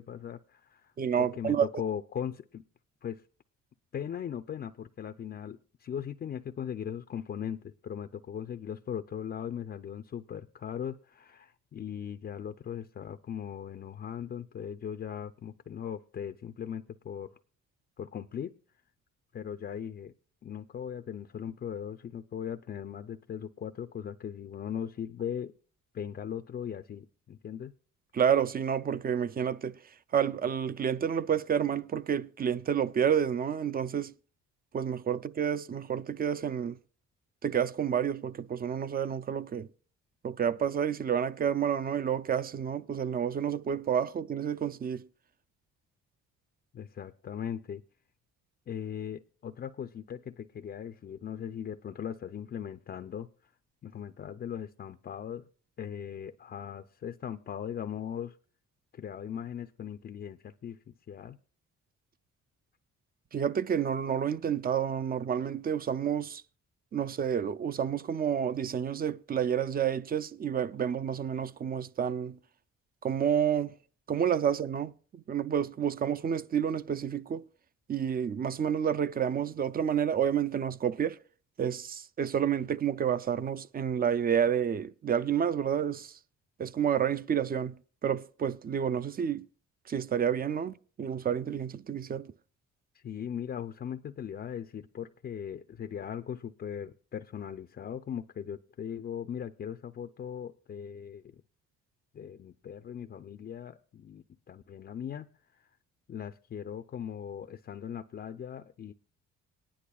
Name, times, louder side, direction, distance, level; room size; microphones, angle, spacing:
voice 1, 0.0-2.6 3.0-3.2 3.9-17.4 18.0-18.5 19.3-20.1 20.4-25.5 25.9-27.7 46.7-47.8 48.7-53.3 53.8-55.5 55.8-58.4 58.9-61.4 92.9-101.4 102.1-105.3 105.5-105.7 106.1-108.9, left 8 dB, 35° left, 0.4 m, -39 dB
voice 2, 1.0-1.7 28.1-29.8 30.1-34.1 34.7-36.8 37.4-39.7 40.2-45.1 63.3-66.4 66.9-72.4 73.0-73.7 74.1-77.5 77.9-81.2 81.6-86.2 86.6-89.5 89.9-92.3, right 8 dB, 30° right, 0.4 m, -29 dB
19.5 x 10.0 x 2.3 m
cardioid pair, 90°, 30 cm